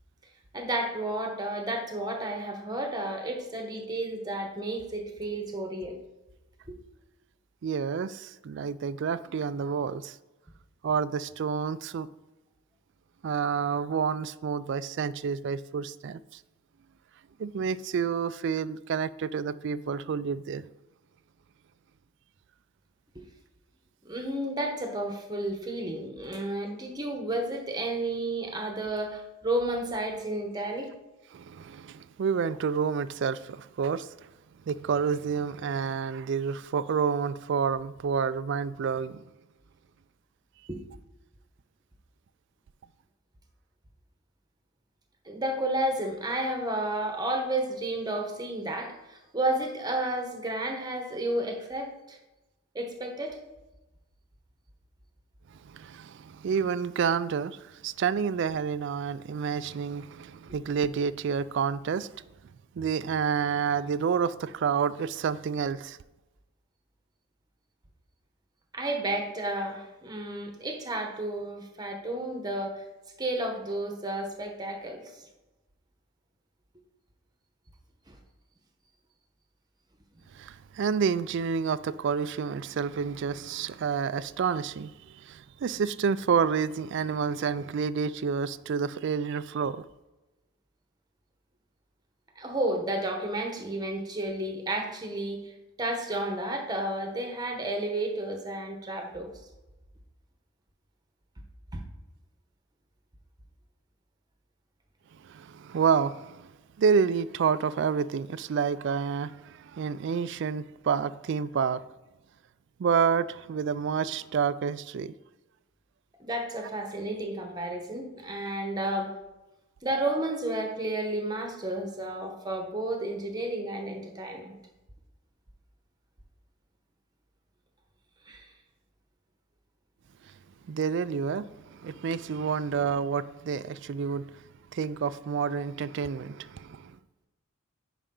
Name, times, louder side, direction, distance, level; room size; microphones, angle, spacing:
voice 1, 0.5-6.0 6.7-6.8 24.0-30.9 40.7-40.8 45.2-52.2 52.7-53.4 68.7-72.8 73.2-75.3 78.1-78.2 92.4-99.3 101.7-101.8 116.2-119.1 119.8-124.5 128.2-128.5, right 1 dB, 20° right, 1.1 m, -32 dB
voice 2, 7.6-10.2 10.8-12.1 13.2-16.4 17.4-20.7 31.3-34.1 34.7-39.2 55.6-62.1 62.8-66.0 80.3-89.9 105.2-106.5 106.8-111.8 112.8-115.1 130.7-134.4 134.7-136.9, right 6 dB, 55° right, 0.3 m, -29 dB
9.9 x 5.0 x 3.8 m
head